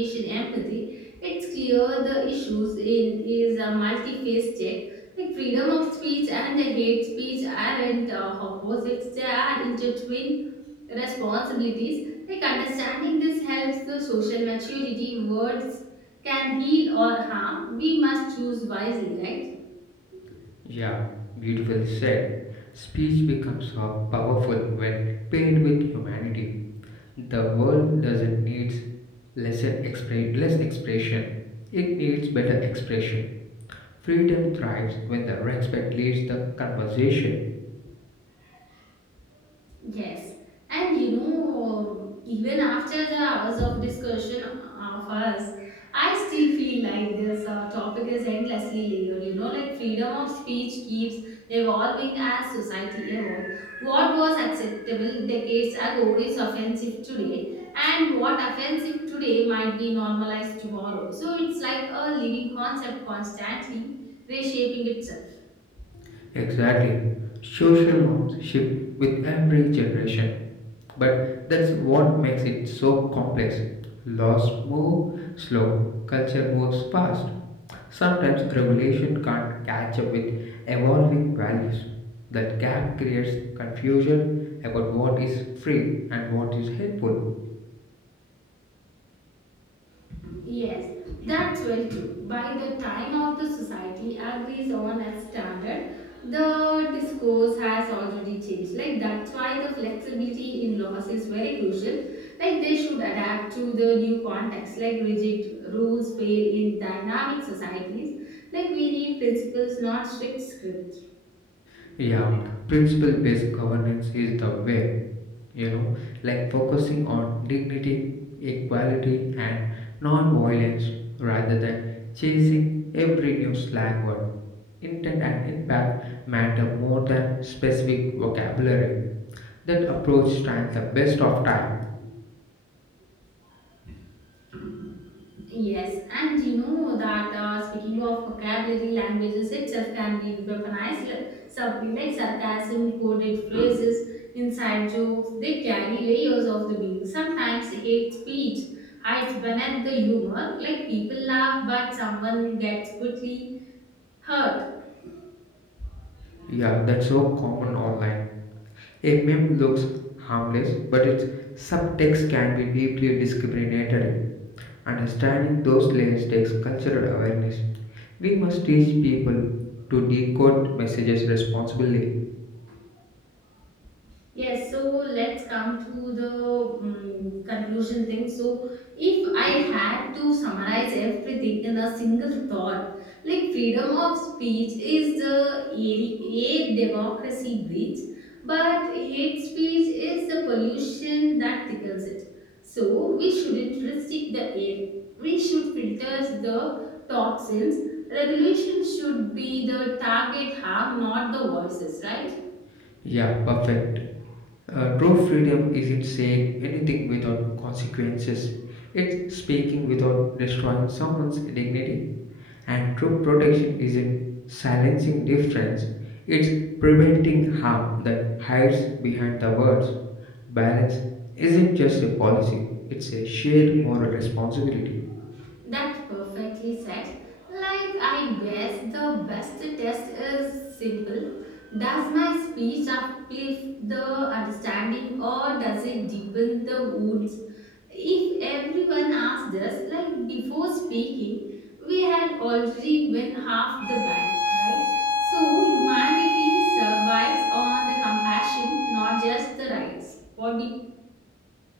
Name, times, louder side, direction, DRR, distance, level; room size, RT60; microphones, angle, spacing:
voice 1, 0.0-10.3 10.9-12.0 12.3-15.6 16.2-19.4 39.8-40.2 40.7-63.9 64.3-65.2 90.2-110.8 133.8-133.9 134.5-134.9 135.5-153.4 154.2-154.6 155.0-155.1 156.4-156.5 174.3-187.9 188.2-192.1 192.7-194.8 195.2-196.7 197.1-197.8 198.1-202.3 223.5-223.6 224.6-224.7 225.4-237.4 237.9-241.4 241.8-244.8 245.2-249.9 250.4-250.7, right 1 dB, 55° right, -5 dB, 0.9 m, -26 dB
voice 2, 20.7-21.0 21.4-22.2 22.8-25.0 25.3-26.5 27.2-28.8 29.4-30.6 30.8-31.2 31.7-33.2 34.0-37.4 66.1-66.9 67.4-68.6 69.0-70.3 71.0-71.1 71.5-73.6 74.0-75.7 76.1-77.2 77.9-81.8 82.3-84.2 84.6-87.2 111.8-112.3 112.7-114.8 115.5-118.0 118.4-120.9 121.2-121.8 122.2-122.7 122.9-124.2 124.8-128.9 129.6-131.8 156.4-158.2 158.8-159.9 160.2-161.1 161.6-164.1 164.9-167.6 168.2-169.4 169.9-172.1 203.0-203.8 204.7-208.5 208.9-212.0 212.4-214.1 214.5-215.8 216.3-216.5 216.8-219.9 220.5-221.0 221.4-222.6 223.0-225.3, left 2 dB, 75° left, 2 dB, 0.4 m, -22 dB
Bowed string instrument, 243.8-249.4, left 1 dB, 10° left, 0.3 m, -24 dB
2.3 x 2.1 x 2.9 m, 0.98 s
head